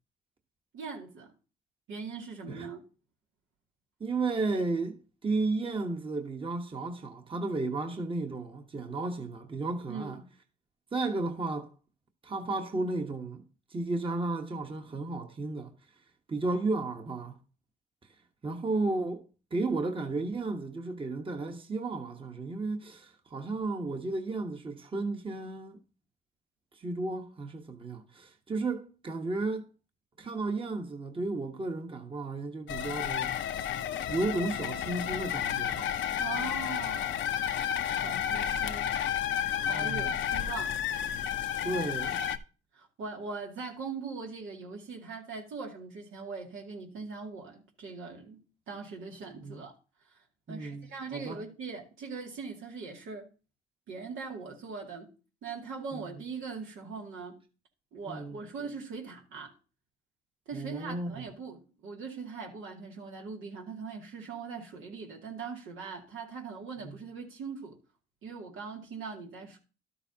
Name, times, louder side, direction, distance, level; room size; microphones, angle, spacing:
voice 1, 0.7-1.3 1.9-2.8 9.9-10.2 36.2-37.5 38.0-38.9 39.7-40.8 42.7-48.4 48.7-49.8 50.1-50.2 50.5-53.3 53.9-55.1 55.4-57.4 57.9-59.5 60.5-67.8 68.2-69.6, right 5 dB, 85° right, 2.3 m, -41 dB
voice 2, 4.0-5.0 5.2-10.2 10.9-11.7 12.2-13.4 13.7-15.7 16.3-17.4 18.4-25.8 26.7-29.7 30.2-33.6 34.1-35.9 39.7-40.1 41.6-42.2 49.4-49.6 50.5-51.4 55.9-56.1 58.1-58.4 60.5-61.2 66.8-67.0, right 3 dB, 25° right, 1.2 m, -33 dB
sound 1, 32.7-42.4, left 9 dB, 70° left, 0.7 m, -31 dB
12.5 x 6.9 x 2.8 m
cardioid pair, 90°, 20 cm